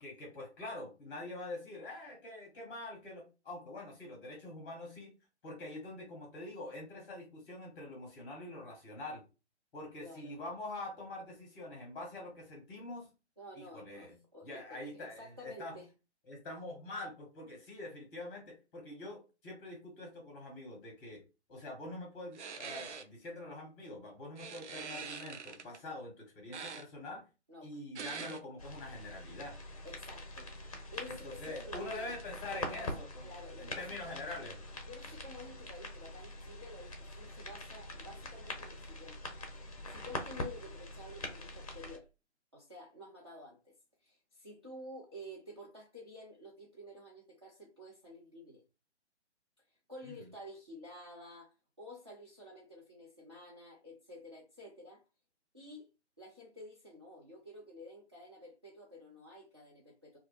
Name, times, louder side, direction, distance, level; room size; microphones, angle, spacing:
voice 1, 0.0-5.1 5.4-9.2 9.7-13.1 13.6-14.2 14.4-15.8 16.3-21.2 21.5-27.2 27.6-29.6 31.1-33.2 33.6-34.6 50.0-50.3, left 2 dB, 15° left, 1.0 m, -45 dB
voice 2, 10.0-10.4 13.4-15.9 27.5-27.7 29.8-32.2 32.5-34.2 34.9-39.2 39.5-42.1 42.5-43.7 44.0-48.6 49.9-55.0 55.5-55.9 56.2-60.2, left 1 dB, 25° right, 0.4 m, -51 dB
sound 1, 22.4-23.0 24.4-25.8 26.5-26.8 28.0-28.4, right 6 dB, 75° right, 0.5 m, -44 dB
sound 2, 28.6-42.0, left 2 dB, 30° left, 0.5 m, -44 dB
2.3 x 2.2 x 3.1 m
figure-of-eight pair, 140°, 35 cm